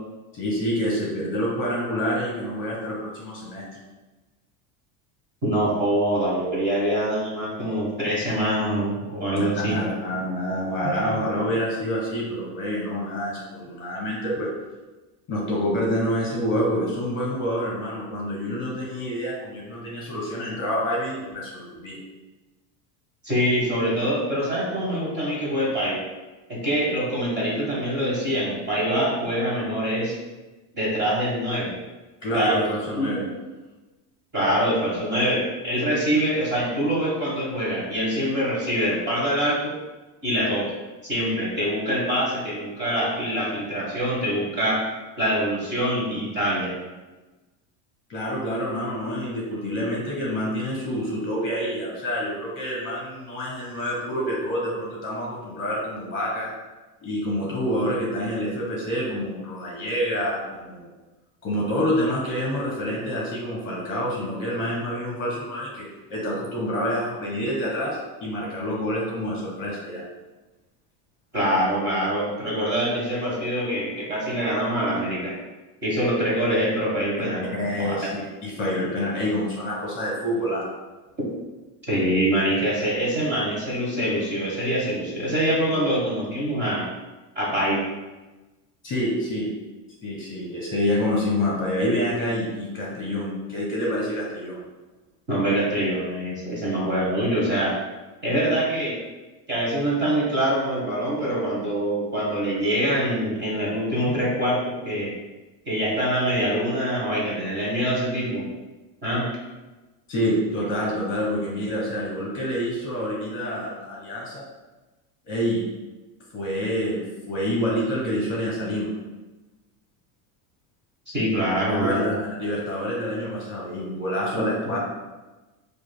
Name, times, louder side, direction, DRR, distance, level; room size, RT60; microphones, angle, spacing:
voice 1, 0.3-3.8 9.3-14.5 15.3-22.0 32.2-33.2 48.1-56.5 57.0-60.9 61.4-70.0 77.5-80.7 85.7-85.8 88.8-89.5 90.0-94.6 104.1-104.2 110.1-114.4 115.2-115.7 116.3-117.0 117.3-118.9 121.7-124.8, equal, 25° left, -4 dB, 1.1 m, -27 dB
voice 2, 5.4-9.8 23.2-26.0 26.5-30.1 30.7-31.8 32.3-33.1 34.3-39.7 40.2-40.7 41.0-44.9 45.2-46.8 71.3-75.3 75.8-77.4 77.8-78.0 81.9-86.9 87.3-87.8 95.3-97.8 98.2-99.0 99.5-105.1 105.7-108.5 109.0-109.3 121.1-122.1 124.3-124.4, equal, 25° right, -5 dB, 1.1 m, -24 dB
7.1 x 2.6 x 2.2 m, 1.2 s
cardioid pair, 155°, 43 cm